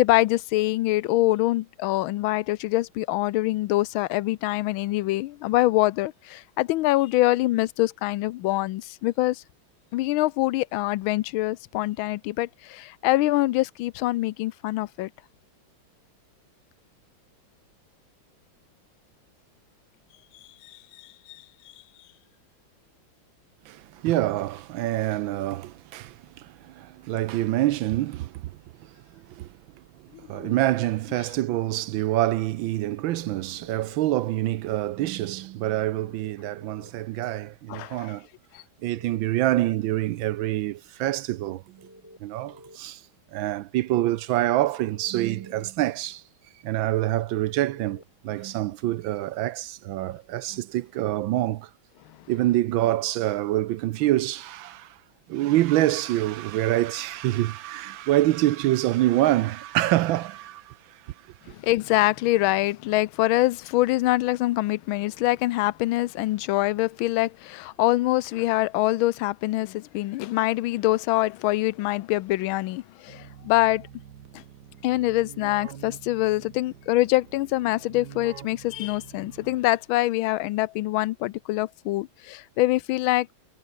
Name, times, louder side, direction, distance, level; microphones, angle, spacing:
voice 1, 0.0-9.4 9.9-15.1 20.6-21.4 30.1-30.5 37.7-38.2 38.5-38.6 61.4-73.9 74.3-74.4 74.8-83.3, left 17 dB, 85° left, 1.4 m, -24 dB
voice 2, 23.7-28.5 28.8-28.9 29.2-29.5 30.2-38.3 38.8-41.8 42.2-43.0 43.3-46.2 46.6-51.7 52.3-55.0 55.3-61.1, right 15 dB, 80° right, 1.4 m, -26 dB
sound 1, 33.0-34.0 35.9-36.9 38.9-39.8 41.8-42.8 44.7-45.7 47.6-48.0, left 1 dB, 15° left, 7.2 m, -50 dB
Keyboard (musical), 73.1-79.9, right 9 dB, 60° right, 1.8 m, -46 dB
omnidirectional pair, 2.2 m